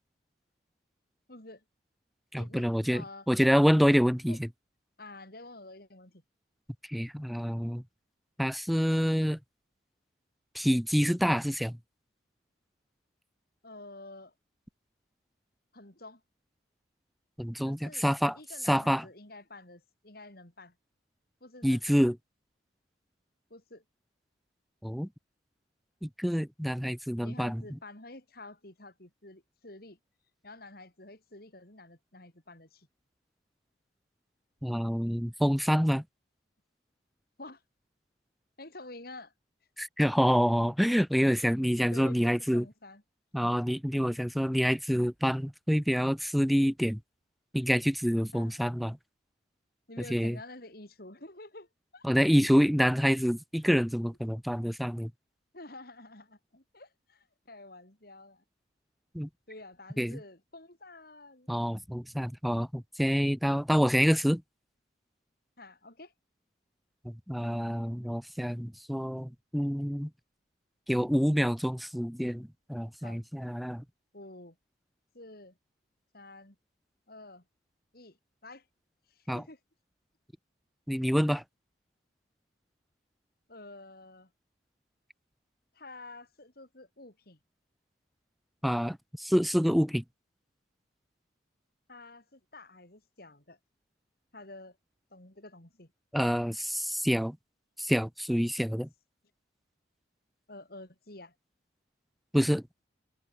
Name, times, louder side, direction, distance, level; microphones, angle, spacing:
voice 1, 1.3-1.6 2.3-3.3 4.3-4.4 5.0-6.2 13.6-14.3 15.7-16.2 17.6-18.1 18.3-20.8 21.4-22.0 23.5-23.8 27.2-30.0 30.4-32.9 37.4-37.6 38.6-39.3 41.9-43.0 48.3-48.7 49.9-52.1 54.0-54.2 55.5-58.4 59.5-61.5 65.6-66.1 73.0-73.2 74.1-74.6 75.1-75.6 76.1-76.6 77.1-77.4 77.9-78.7 79.1-79.6 83.5-84.3 85.7-87.4 91.9-93.6 94.3-94.8 95.1-95.9 100.5-101.3, left 2 dB, 50° left, 3.8 m, -49 dB
voice 2, 2.3-3.0 3.3-4.5 6.9-7.8 8.4-9.4 10.5-11.8 17.4-18.4 18.7-19.0 21.6-22.2 24.8-25.1 26.0-27.6 34.6-36.0 39.8-42.7 43.3-47.0 47.5-49.0 50.1-50.4 52.0-55.1 59.1-59.3 60.0-60.2 61.5-64.4 67.0-70.1 70.9-73.8 79.3-79.4 80.9-81.4 88.6-90.0 96.1-97.4 97.8-98.9 102.3-102.6, equal, ahead, 0.5 m, -27 dB
head